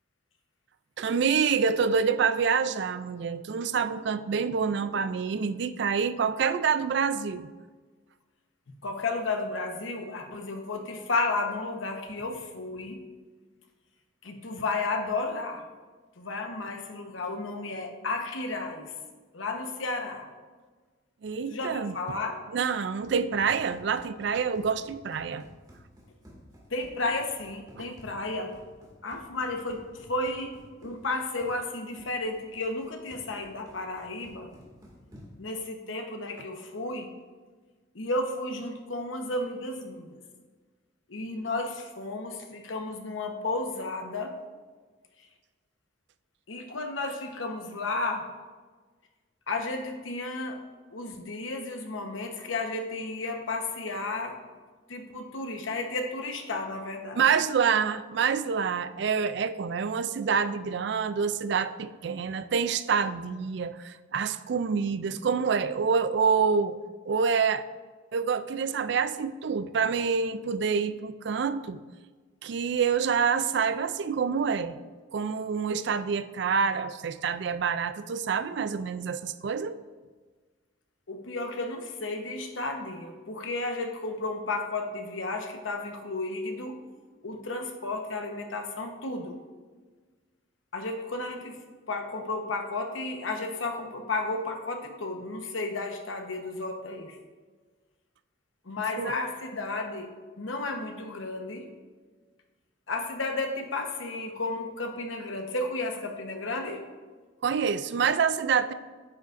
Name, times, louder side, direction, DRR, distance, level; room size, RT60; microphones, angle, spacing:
voice 1, 1.0-7.5 21.2-21.9 22.5-25.5 27.8-27.9 57.1-66.8 67.1-67.6 68.1-71.8 72.4-74.8 75.1-79.8 99.0-99.1 107.4-108.7, right 6 dB, 60° right, 13 dB, 0.4 m, -27 dB
voice 2, 8.8-13.0 14.2-15.6 16.2-18.9 19.3-20.3 21.5-22.4 26.7-28.5 29.0-30.6 30.8-34.5 35.4-37.1 37.9-40.2 41.1-44.3 46.5-48.3 49.5-50.6 50.9-54.4 54.9-57.2 81.1-86.8 87.2-89.4 90.7-91.6 91.9-97.2 98.6-101.7 102.9-106.8, left 2 dB, 85° left, 4 dB, 1.1 m, -33 dB
Run, 23.1-35.5, equal, 20° right, 2.1 m, -53 dB
9.5 x 8.1 x 2.5 m, 1.4 s
head